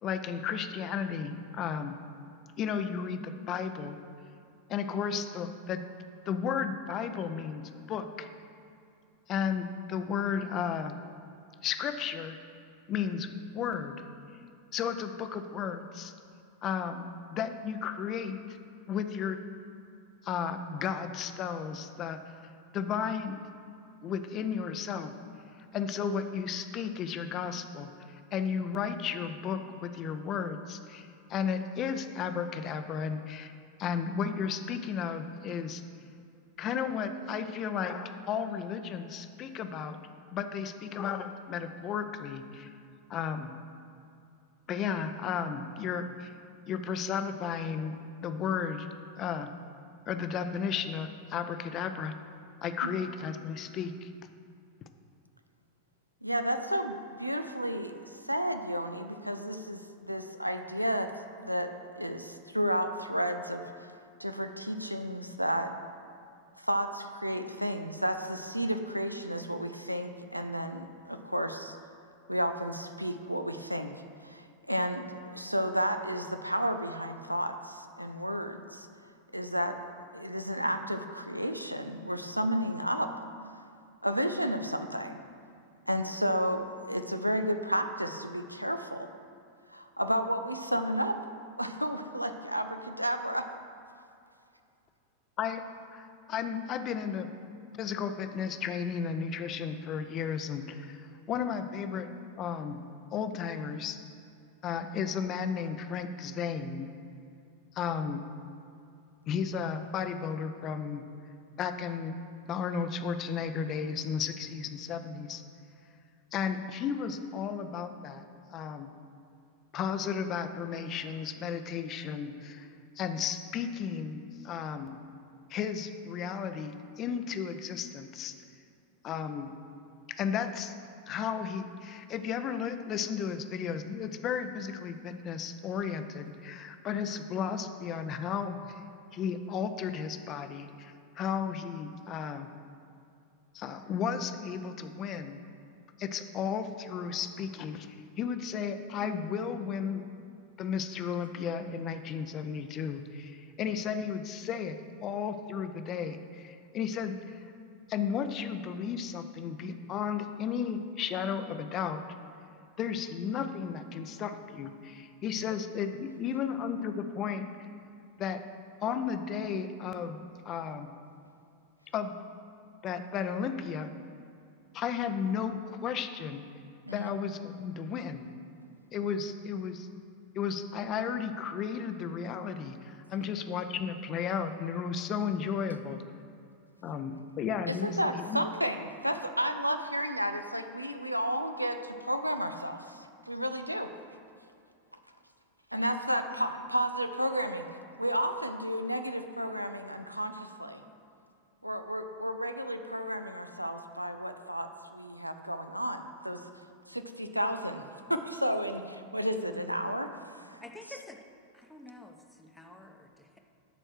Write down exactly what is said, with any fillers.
like in Christianity, um, you know, you read the Bible, and of course the, the, the word Bible means book, and the word uh, scripture means word. So it's a book of words um, that you create with your uh, God spells, the divine within yourself. And so what you speak is your gospel, and you write your book with your words, and it is abracadabra. And, and what you're speaking of is kind of what I feel like all religions speak about, but they speak about it metaphorically. Um, but yeah, um, you're you're personifying the word uh, or the definition of abracadabra. I create as we speak. Yeah, that's so beautifully said, Yoni, because this is this idea that is throughout threads of different teachings that thoughts create things. That's the seed of creation, is what we think, and then, of course, we often speak what we think. And so that is the power behind thoughts and words, is that it is an act of creation. We're summoning up a vision of something. And so it's a very good practice to be careful about what we summon up, like abracadabra. I, I'm, I've been into physical fitness training and nutrition for years, and one of my favorite um, old timers uh, is a man named Frank Zane. Um, he's a bodybuilder from back in the Arnold Schwarzenegger days in the sixties and seventies. And he was all about that, um, positive affirmations, meditation, and speaking um, his reality into existence. Um, and that's how he, if you ever li- listen to his videos, it's very physically fitness oriented, but his philosophy on how he altered his body, how he uh, uh, was able to win, it's all through speaking. He would say, I will win the Mister Olympia in nineteen seventy-two. And he said he would say it all through the day. And he said, and once you believe something beyond any shadow of a doubt, there's nothing that can stop you. He says that even unto the point that on the day of, uh, of that, that Olympia, I had no question that I was going to win. It was, it was, it was, I, I already created the reality. I'm just watching it play out, and it was so enjoyable. Um, but yeah. Isn't that something? That's, I love hearing that. It's like we, we all get to program ourselves. We really do. And that's that po- positive programming. We often do negative programming unconsciously. We're, we're, we're regularly programming ourselves by what thoughts we have going on. Those sixty thousand or so in, what is it, an hour? I think it's an, I don't know if it's an hour or a day.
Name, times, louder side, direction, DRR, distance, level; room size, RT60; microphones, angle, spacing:
voice 1, 0.0-2.0 2.6-4.0 4.7-5.8 6.3-8.3 9.3-11.0 11.6-12.4 12.9-14.0 14.7-16.1 16.6-17.1 17.3-18.6 18.9-19.4 20.2-23.4 24.0-25.1 25.7-33.5 33.8-35.8 36.6-40.0 40.3-42.7 43.1-43.5 44.7-46.3 46.7-48.9 49.2-49.5 50.1-52.1 52.6-54.1 95.4-95.6 95.9-97.3 97.8-102.1 102.4-102.8 103.1-104.0 104.6-106.9 107.7-108.2 109.3-111.0 111.6-112.2 112.5-115.4 116.3-118.2 118.5-118.9 119.7-122.7 123.0-125.0 125.5-128.3 129.0-129.5 130.2-130.7 131.1-138.8 139.1-142.5 143.5-145.4 146.0-150.0 150.6-157.4 157.9-162.0 162.8-167.7 168.2-168.4 168.8-170.2 170.4-170.9 171.9-172.1 172.8-173.9 174.7-176.4 176.9-178.3 178.9-179.9 180.4-186.0 186.8-188.4, left 7 dB, 35° left, 8 dB, 0.6 m, -34 dB
voice 2, 56.2-61.1 61.4-63.9 64.2-65.8 66.6-71.8 72.3-73.9 74.2-78.9 79.3-79.8 80.1-83.1 84.0-85.2 85.9-89.1 89.7-91.2 91.6-93.5 165.3-165.4 176.9-177.1 187.7-193.9 195.7-197.7 198.0-200.8 201.6-206.4 206.9-207.8 208.1-210.6, equal, 90° right, 8 dB, 0.5 m, -32 dB
voice 3, 210.6-211.2 211.5-213.4, left 2 dB, 5° left, 3 dB, 0.8 m, -49 dB
11.0 x 4.4 x 6.3 m, 2.5 s
figure-of-eight pair, 90°, 0 cm